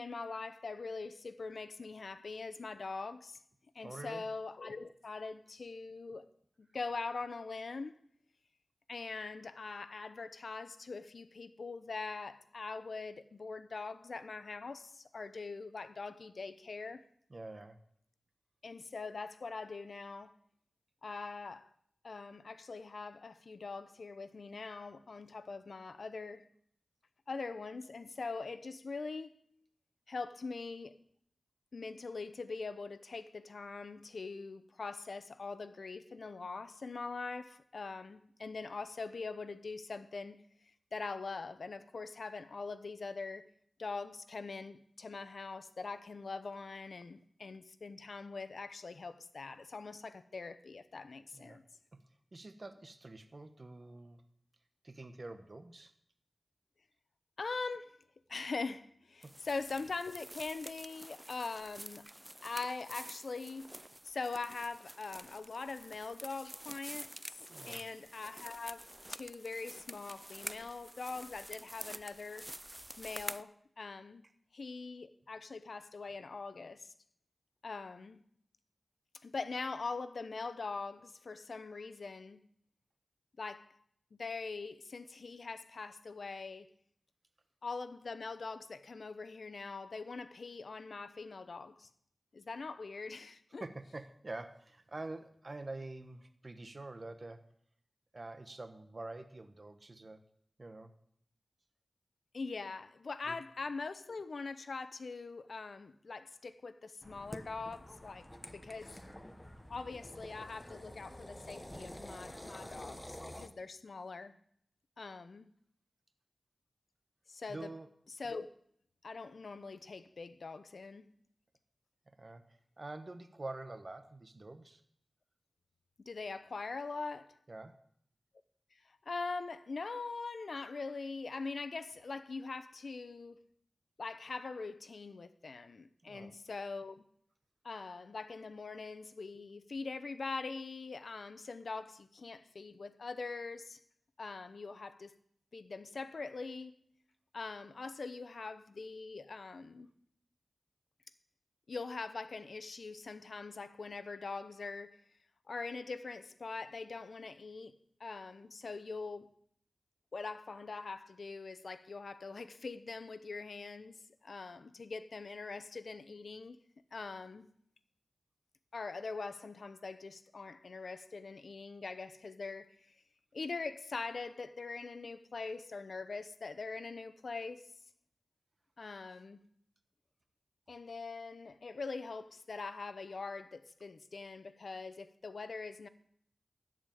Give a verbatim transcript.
in my life that really super makes me happy is my dogs. And oh, really? So I decided to go out on a limb, and I advertised to a few people that I would board dogs at my house or do like doggy daycare. Yeah, yeah. And so that's what I do now. I um, actually have a few dogs here with me now on top of my other other ones. And so it just really helped me mentally to be able to take the time to process all the grief and the loss in my life, um, and then also be able to do something that I love. And of course, having all of these other dogs come in to my house that I can love on and, and spend time with actually helps that. It's almost like a therapy, if that makes sense. Yeah. Is it not stressful to taking care of dogs? Um... So sometimes it can be. Um, I actually, so I have um, a lot of male dog clients, and I have two very small female dogs. I did have another male. Um, he actually passed away in August. Um, but now all of the male dogs, for some reason, like they, since he has passed away, all of the male dogs that come over here now, they want to pee on my female dogs. Is that not weird? Yeah, and and I'm pretty sure that uh, uh, it's a variety of dogs. It's a, you know. Yeah, well, I I mostly want to try to um like stick with the smaller dogs, like because obviously I have to look out for the safety of my my dogs because they're smaller. Um. So Do, the so I don't normally take big dogs in. Uh, uh, do they quarrel a lot, these dogs? Do they acquire a lot? Yeah. Um, no, not really. I mean, I guess like you have to like have a routine with them. And oh. so uh, like in the mornings we feed everybody. Um, some dogs you can't feed with others. Um, you'll have to feed them separately. Um, also, you have the, um, you'll have like an issue sometimes, like whenever dogs are, are in a different spot, they don't want to eat. Um, so you'll, what I find I have to do is like, you'll have to like feed them with your hands, um, to get them interested in eating. Um, or otherwise sometimes they just aren't interested in eating, I guess, cause they're either excited that they're in a new place or nervous that they're in a new place. Um, and then it really helps that I have a yard that's fenced in because if the weather is not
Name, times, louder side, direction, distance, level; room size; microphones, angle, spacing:
voice 1, 0.0-3.4 3.7-6.3 6.6-8.0 8.9-17.0 18.6-20.3 21.0-21.7 22.0-26.5 27.3-29.4 30.1-31.0 31.7-40.4 40.9-43.5 43.8-51.6 57.4-58.0 58.3-62.1 62.4-63.7 64.0-67.4 67.7-72.5 73.0-74.2 74.5-76.9 77.6-78.2 79.2-82.4 83.4-83.8 84.2-86.7 87.6-91.9 92.3-93.6 102.3-109.0 109.7-114.3 115.0-115.5 117.3-117.7 118.2-118.5 119.0-121.1 126.1-127.4 128.7-133.4 134.0-137.0 137.6-143.8 144.2-145.2 145.5-146.7 147.3-149.9 151.7-155.0 155.5-157.7 158.0-159.3 160.1-166.6 166.9-167.5 168.7-172.9 173.3-177.7 178.8-179.4 180.7-185.9, left 4 dB, 80° left, 0.7 m, -43 dB
voice 2, 3.8-4.2 17.3-17.8 51.3-51.6 51.9-52.0 52.3-54.2 54.8-55.9 59.2-59.3 67.5-67.8 93.5-97.4 98.1-100.2 100.6-100.9 103.3-103.4 117.5-117.9 122.1-122.4 122.8-124.8 127.5-127.7 136.0-136.3, right 2 dB, 45° right, 1.0 m, -46 dB
sound 1, 59.2-73.4, right 1 dB, 15° right, 0.4 m, -48 dB
sound 2, 107.0-113.5, left 1 dB, 15° left, 1.0 m, -49 dB
13.5 x 5.1 x 9.1 m
wide cardioid pair, 60°, 0 cm